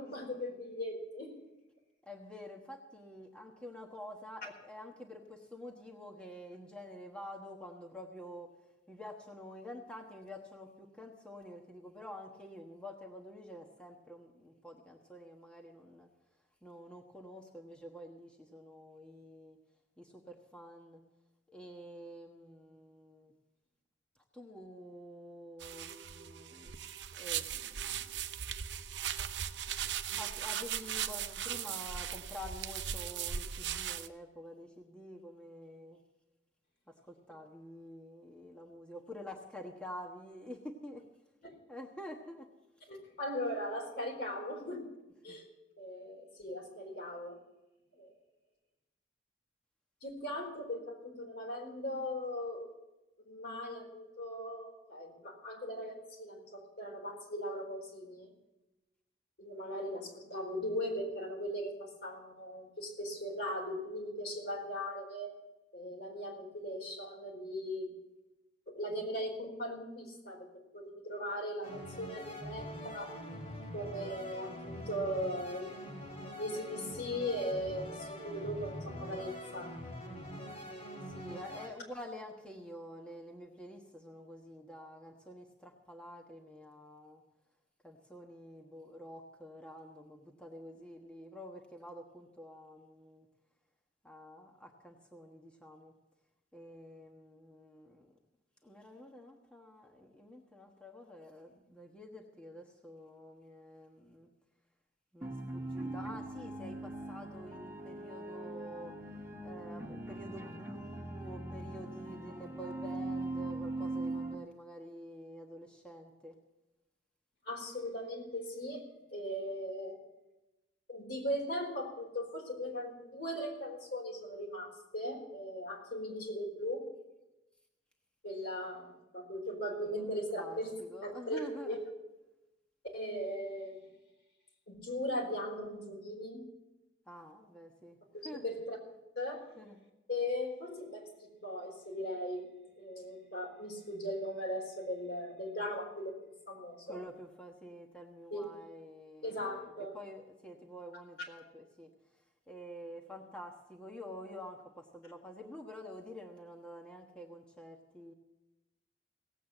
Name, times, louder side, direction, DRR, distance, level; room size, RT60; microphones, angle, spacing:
voice 1, 0.0-1.3 42.9-44.8 45.2-45.4 45.8-47.3 48.0-48.1 50.0-52.7 53.2-58.3 59.4-65.3 65.7-67.9 68.7-73.1 73.7-75.9 76.4-79.7 117.4-118.8 119.1-120.0 120.9-126.8 128.2-130.7 131.3-131.4 131.7-131.8 132.9-133.8 134.7-136.4 138.1-138.8 139.2-139.4 140.1-141.0 141.4-142.5 142.8-146.2 146.5-147.0 148.3-148.4 149.2-149.9, left 1 dB, 65° left, 0 dB, 4.3 m, -39 dB
voice 2, 2.0-8.6 8.9-16.1 16.6-19.6 20.0-21.0 21.5-23.3 24.3-26.7 27.1-28.1 30.2-36.0 36.9-41.1 41.7-42.5 42.8-42.9 45.3-45.4 81.0-87.2 87.8-93.3 94.0-95.9 96.5-98.1 98.6-104.3 105.1-109.0 109.4-116.4 129.8-131.8 137.1-138.0 138.2-138.4 139.6-139.8 146.9-151.9 152.5-158.1, equal, 5° left, 1 dB, 1.3 m, -48 dB
sound 1, 25.6-34.1, right 9 dB, 90° right, 0.7 m, -38 dB
digital arpeggio, 71.6-81.7, equal, 40° left, 3.4 m, -44 dB
sound 2, 105.2-114.3, right 2 dB, 15° right, 1.6 m, -41 dB
17.5 x 8.4 x 7.1 m, 0.99 s
head